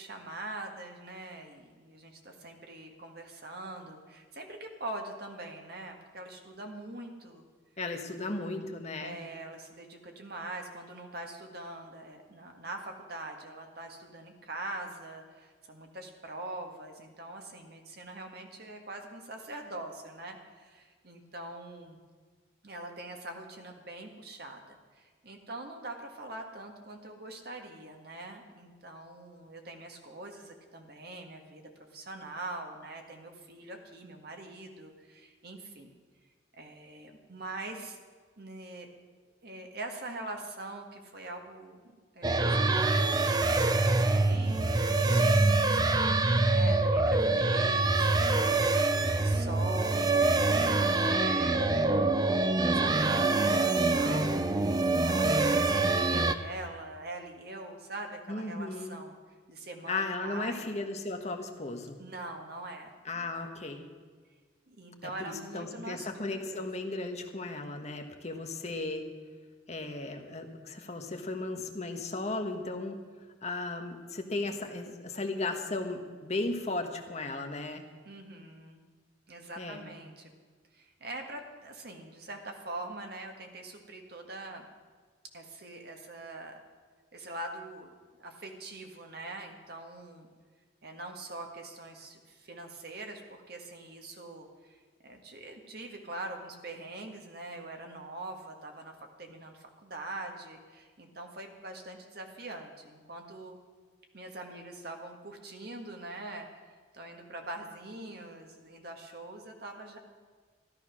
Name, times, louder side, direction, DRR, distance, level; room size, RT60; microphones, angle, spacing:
voice 1, 0.0-7.4 9.0-22.0 22.6-35.9 36.5-38.0 38.4-38.9 39.4-41.8 42.1-51.6 52.0-59.2 59.5-60.7 62.0-63.4 64.7-66.7 78.1-78.8 79.3-80.3 80.7-84.6 85.3-86.6 87.1-90.3 90.8-98.9 99.2-103.6 104.1-110.0, right 2 dB, 55° right, 3 dB, 1.8 m, -43 dB
voice 2, 7.8-9.2 58.3-59.0 59.9-62.0 63.0-63.9 65.0-69.1 69.7-73.0 73.4-77.8 79.6-79.9, left 2 dB, 35° left, 5 dB, 1.3 m, -36 dB
sound 1, 42.2-56.3, right 2 dB, 20° right, 0.5 m, -25 dB
13.5 x 11.5 x 6.3 m, 1.5 s
head